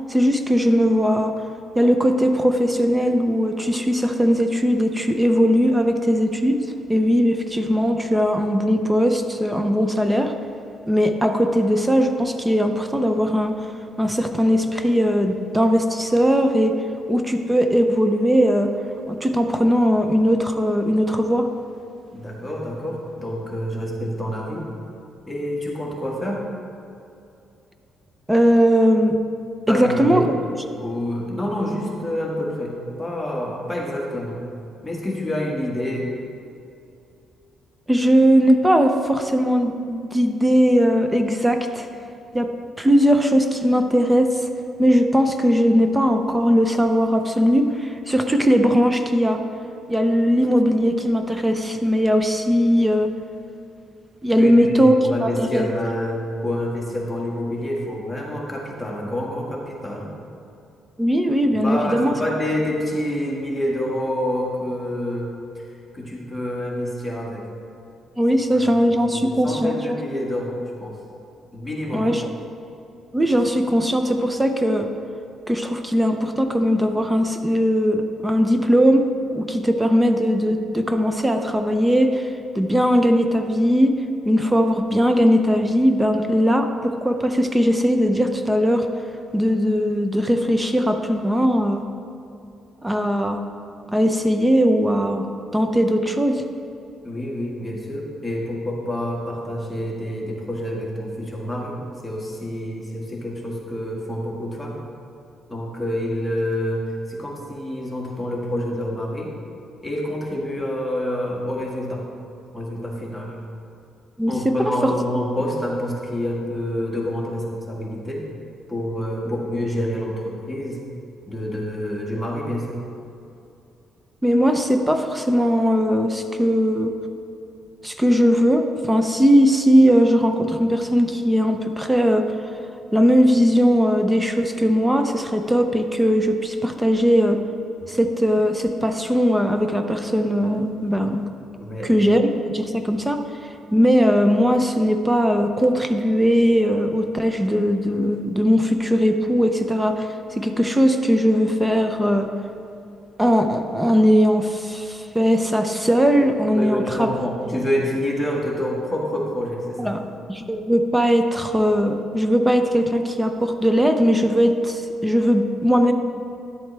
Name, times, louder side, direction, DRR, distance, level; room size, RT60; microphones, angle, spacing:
voice 1, 0.1-1.3 1.8-6.6 6.9-10.3 10.9-13.5 14.0-16.8 17.1-18.7 19.1-21.5 28.3-29.2 29.7-30.2 37.9-41.9 42.3-42.5 42.8-44.3 44.8-49.4 49.9-53.1 54.2-55.7 61.0-62.1 68.2-70.0 71.9-72.3 73.1-74.9 75.5-79.1 79.3-84.0 84.3-88.9 89.3-91.8 92.8-93.4 93.9-95.3 95.5-96.4 114.2-114.5 114.8-114.9 124.2-126.9 127.8-132.2 132.9-137.4 137.9-141.3 141.8-143.2 143.7-150.1 150.4-152.3 153.2-157.1 159.8-160.0 160.3-165.9, equal, 10° right, 6 dB, 0.7 m, -19 dB
voice 2, 22.1-24.7 25.3-26.4 29.7-30.2 30.7-34.4 34.8-36.1 54.4-60.1 61.6-65.3 65.6-65.7 65.9-67.4 68.5-68.7 69.1-71.0 71.5-72.1 97.0-104.8 105.5-106.8 107.1-109.3 109.8-112.0 112.5-113.3 114.3-118.3 118.7-120.8 121.3-122.8 141.6-141.9 156.5-159.9, left 1 dB, 10° left, -4 dB, 1.9 m, -27 dB
11.5 x 7.7 x 3.4 m, 2.6 s
cardioid pair, 90°, 0 cm